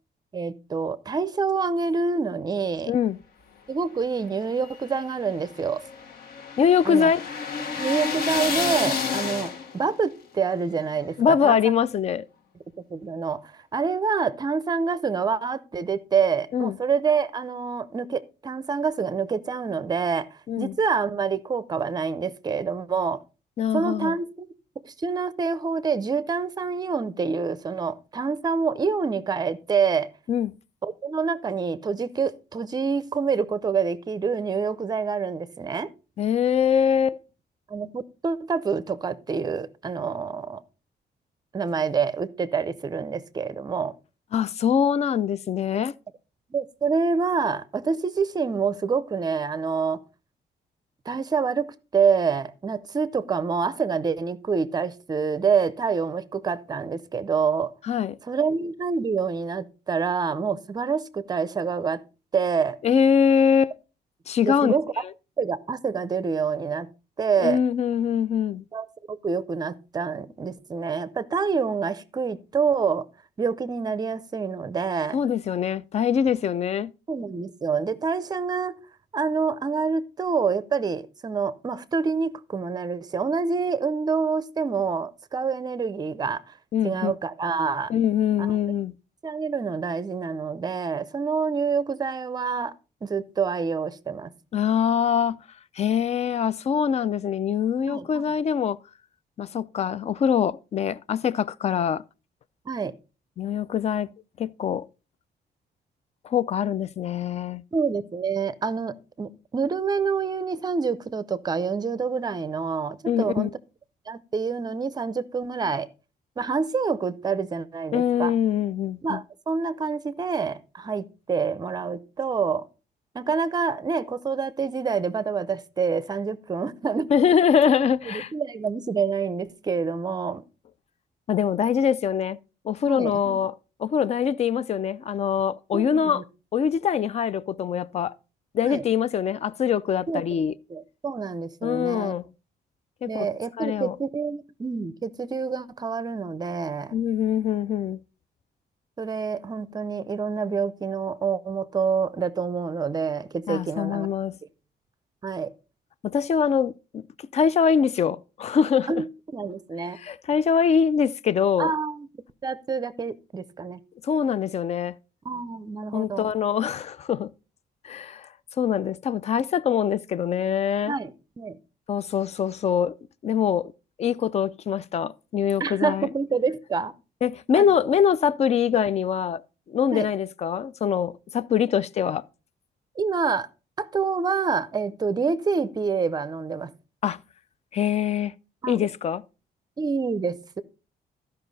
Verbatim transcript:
えっと、代謝を上げるのに、うん。すごくいい入浴剤があるんですよ。入浴剤？入浴剤で、あの、バブってあるじゃないですか。バブありますね。のあれは炭酸ガスがわーって出て、うん、もうそれであの抜け炭酸ガスが抜けちゃうので、うん、実はあんまり効果はないんですけれども、その炭酸特殊な製法で重炭酸イオンっていうその炭酸をイオンに変えて、うん、お湯の中に閉じけ、閉じ込めることができる入浴剤があるんですね。へー。あのホットタブとかっていうあの名前で売ってたりするんですけれども。あ、そうなんですね。で、それは私自身もすごくね、あの代謝悪くて、夏とかも汗が出にくい体質で体温も低かったんですけど、はい、それに入るようになったらもう素晴らしく代謝が上がって、えー、違うんですか？汗が、汗が出るようになって、うんうんうんうん、すごく良くなったんですね。やっぱり体温が低いと病気になりやすいので。そうですよね。大事ですよね。そうなんですよ。で、代謝があの上がるとやっぱりその、まあ、太りにくくもなるし、同じ運動をしても使うエネルギーが違うから、代謝上げるの大事なので、その入浴剤はずっと愛用してます。ああ、へえ、あ、そうなんですね。入浴剤でも、まあ、そっか、お風呂で汗かくから、はい、入浴剤結構効果あるんですね。そうですね。あの、ぬるめのお湯にさんじゅうきゅうどとかよんじゅうどぐらいの、ちょっと本当になっていうのにさんじゅっぷんぐらい、まあ、半身浴ってあるじゃないですか。まあ、そんな感じで入ってもらうと、なかなかね、子育て時代でバタバタしてさんじゅっぷんできないかもしれないんですけれども。あ、でも大事ですよね。お風呂の、お風呂大事って言いますよね。あの、お湯の、お湯自体に入ることもやっぱ大事って言いますよね。圧力だったり。そうなんですよね。結構疲れを。うん、血流が変わるので、それ本当にいろんな病気の大元だと思うので、血液の流れ。はい。私はあの代謝はいいんですよ。そうなんですね。代謝はいいんですけど、血圧だけですかね。そうなんですよね。ああ、なるほど。本当あのそうなんです。多分大切だと思うんですけどね。はい。はい、そうそうそうそう。でもいいことを聞きました。入浴剤。本当ですか？え、目の、目のサプリ以外には飲んでないですか？はい、そのサプリとしては。今、あとは、えっと、ディーエイチエーイーピーエー は飲んでます。あ、へえ、いいですか？いいです。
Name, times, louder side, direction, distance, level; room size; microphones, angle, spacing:
voice 1, 0.3-2.9 3.7-5.8 6.8-7.1 7.8-11.6 12.9-20.3 20.6-23.2 23.7-24.5 25.0-30.1 30.8-35.9 37.7-40.6 41.5-43.9 46.5-50.0 51.1-57.7 58.3-62.0 62.3-62.8 64.5-64.8 65.4-66.9 67.2-67.6 68.7-73.1 73.4-75.2 77.1-78.8 79.1-86.4 86.8-87.9 88.4-88.6 89.2-92.7 93.0-94.3 97.9-98.3 102.7-102.9 107.7-113.5 114.1-115.9 116.4-118.3 119.0-122.6 123.1-127.1 128.1-130.4 132.9-133.4 135.7-136.2 138.6-138.8 140.1-140.4 140.7-142.2 143.1-146.9 149.0-154.1 155.2-155.5 158.9-159.1 159.3-160.0 161.6-162.1 162.4-163.8 165.3-166.3 170.9-171.6 175.6-176.9 177.6-177.7 179.9-180.1 183.0-183.5 183.8-186.7 188.6-188.9 189.8-190.6, right 5 dB, 20° right, 0.5 m, -27 dB
voice 2, 2.9-3.2 6.6-7.2 11.2-12.3 16.5-16.8 20.5-20.7 23.6-24.2 30.3-30.5 36.2-37.2 44.3-45.9 57.8-58.2 62.8-63.7 64.3-64.7 67.4-68.6 75.1-76.9 86.7-87.1 87.9-88.9 94.5-95.4 95.8-98.8 99.4-102.0 103.4-104.1 104.4-104.8 106.2-107.6 113.1-113.5 117.9-119.2 127.1-128.3 131.3-132.4 132.6-133.5 133.8-136.2 136.5-138.1 138.5-140.5 141.6-142.3 143.0-143.3 143.6-144.0 146.9-148.0 153.5-154.4 156.0-157.0 157.3-159.0 160.0-161.7 164.0-165.0 165.9-167.3 167.8-168.3 168.6-170.9 171.9-172.9 173.2-173.7 174.0-176.1 177.2-179.4 179.7-182.2 187.0-187.2 187.7-188.3 188.7-189.2, left 8 dB, 40° left, 0.4 m, -23 dB
sound 1, 4.4-9.9, left 5 dB, 60° left, 1.5 m, -30 dB
14.0 x 5.5 x 4.0 m
wide cardioid pair, 175°, 18 cm